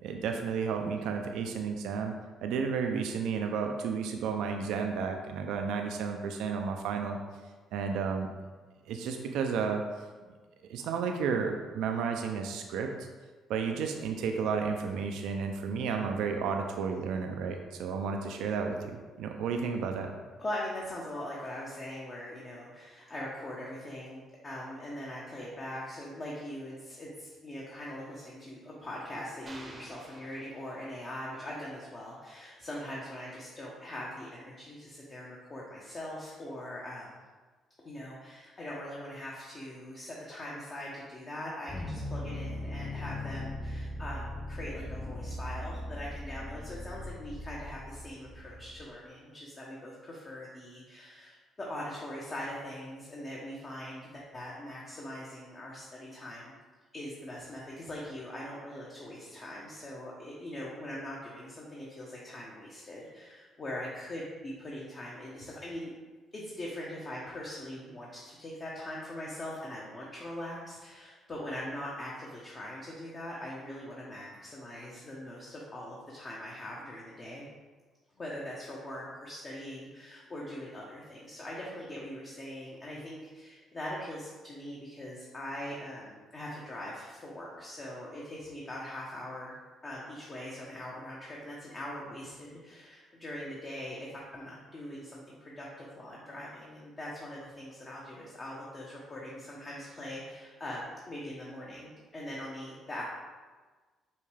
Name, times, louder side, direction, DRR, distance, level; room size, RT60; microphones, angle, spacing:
voice 1, 0.0-2.1 2.4-7.2 7.7-8.3 8.9-9.8 10.7-13.1 13.5-20.1, right 6 dB, 80° right, 4 dB, 0.3 m, -32 dB
voice 2, 20.4-37.2 37.8-56.5 56.9-65.9 66.3-77.4 78.2-89.6 89.8-103.0, left 1 dB, 35° left, -4 dB, 0.8 m, -41 dB
sound 1, 29.5-31.2, right 2 dB, 25° right, 0.6 m, -50 dB
Cherno Alpha Final, 41.7-48.9, left 1 dB, 20° left, 0.4 m, -39 dB
5.5 x 2.2 x 3.2 m, 1.4 s
supercardioid pair, 70°, 0 cm